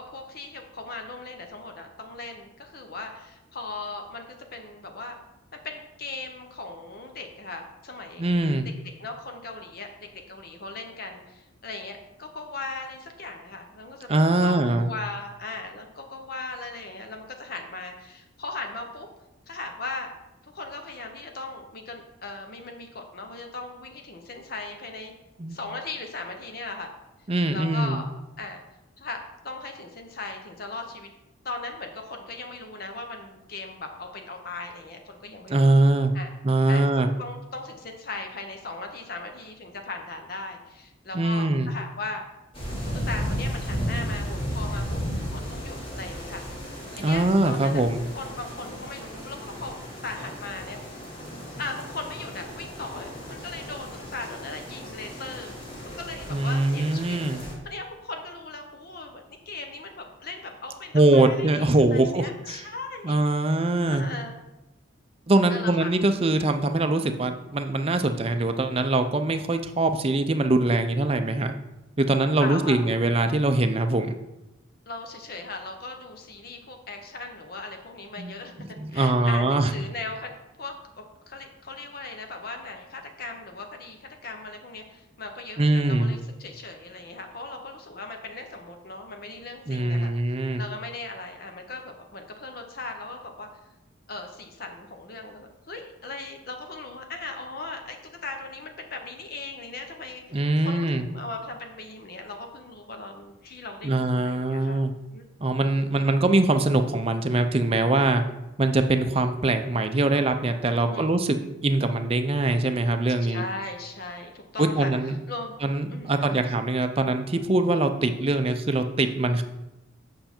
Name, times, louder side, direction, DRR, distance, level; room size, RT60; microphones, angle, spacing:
voice 1, 0.0-5.2 5.5-8.5 9.0-19.1 19.5-20.1 20.4-25.1 25.5-26.9 27.5-28.1 28.4-28.6 29.0-31.1 31.4-35.7 36.1-36.3 36.7-42.2 42.9-46.4 46.9-47.8 48.1-49.8 50.0-51.1 51.6-55.5 56.0-57.2 57.6-63.2 63.5-63.6 63.9-64.4 65.5-65.9 72.4-72.8 74.9-80.3 80.6-90.1 90.6-93.5 94.1-104.8 105.1-105.2 110.7-111.1 113.2-114.9 115.3-115.6 115.9-116.4, left 3 dB, 50° left, 4 dB, 0.8 m, -38 dB
voice 2, 8.2-8.7 14.1-14.9 25.4-25.6 27.3-28.0 35.5-36.1 36.4-37.1 41.1-41.7 47.0-48.1 56.3-57.4 60.9-62.6 63.0-64.0 65.3-71.5 72.0-74.2 78.2-78.3 78.8-79.7 85.6-86.1 89.7-90.6 100.3-101.0 103.8-104.9 105.4-108.2 108.6-111.4 111.6-113.4 114.6-115.2 115.6-119.4, right 2 dB, 30° right, 8 dB, 0.5 m, -23 dB
sound 1, 42.5-57.5, equal, 30° left, 2.1 m, -35 dB
7.8 x 5.6 x 4.4 m, 0.95 s
head